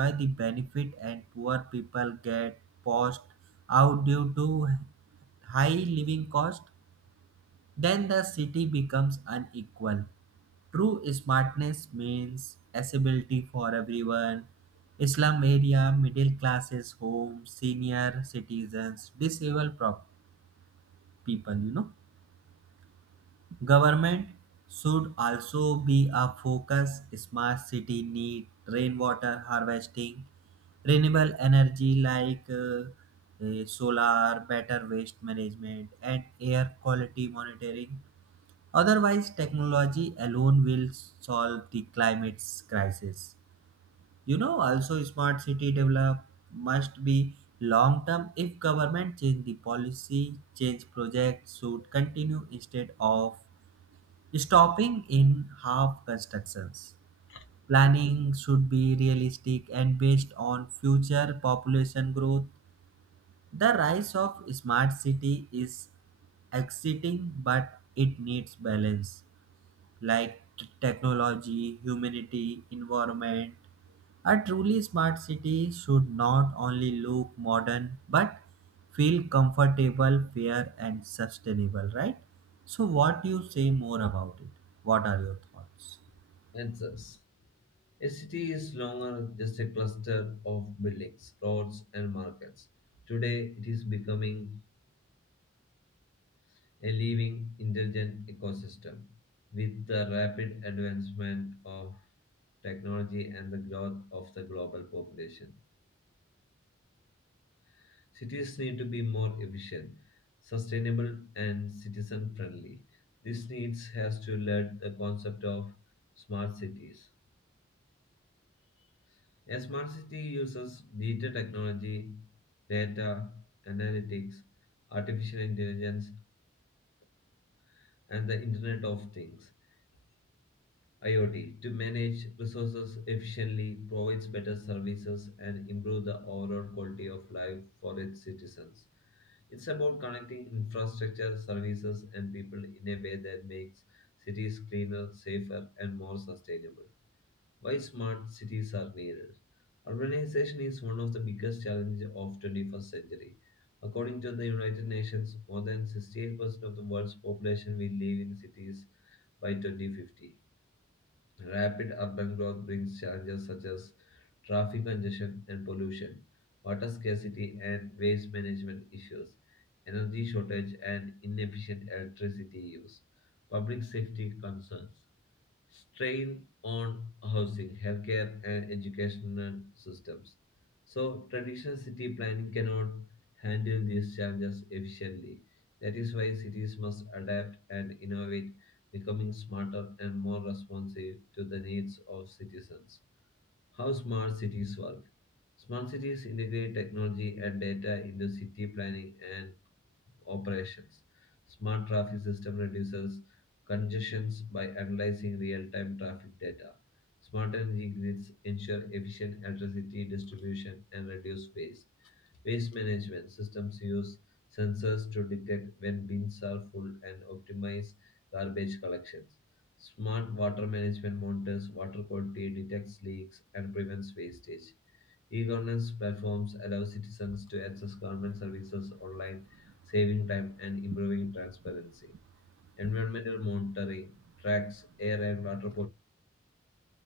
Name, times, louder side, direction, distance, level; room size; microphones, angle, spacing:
voice 1, 0.0-2.6 2.9-3.3 3.7-4.9 5.5-6.6 7.8-10.1 10.7-12.4 12.7-14.4 15.0-20.0 21.3-21.9 23.6-24.4 24.8-30.2 30.8-32.9 33.4-38.0 38.7-43.3 44.3-46.2 46.5-47.3 47.6-53.4 54.3-56.9 57.7-62.5 63.5-65.8 66.5-69.1 70.0-73.5 74.2-78.4 78.9-82.2 82.7-84.5 84.8-86.0, right 6 dB, 85° right, 0.4 m, -28 dB
voice 2, 86.5-87.2 88.0-92.7 93.1-94.6 96.8-99.1 99.5-102.0 102.6-105.6 107.8-110.0 110.4-112.8 113.2-115.7 116.2-117.1 119.5-122.3 122.7-124.4 124.9-126.2 127.8-129.5 131.0-138.8 139.3-146.8 147.6-149.4 149.8-153.3 153.8-159.2 159.4-160.3 161.4-166.2 166.6-169.3 169.9-173.0 173.5-174.9 175.7-180.3 180.9-183.1 183.4-185.4 185.8-193.0 193.7-195.0 195.7-199.5 200.2-200.9 201.6-203.3 203.7-206.8 207.3-211.8 212.4-214.2 214.5-217.9 218.3-219.3 219.8-224.7 225.3-232.1 232.8-235.9, left 3 dB, 85° left, 0.7 m, -35 dB
4.3 x 3.0 x 2.6 m
head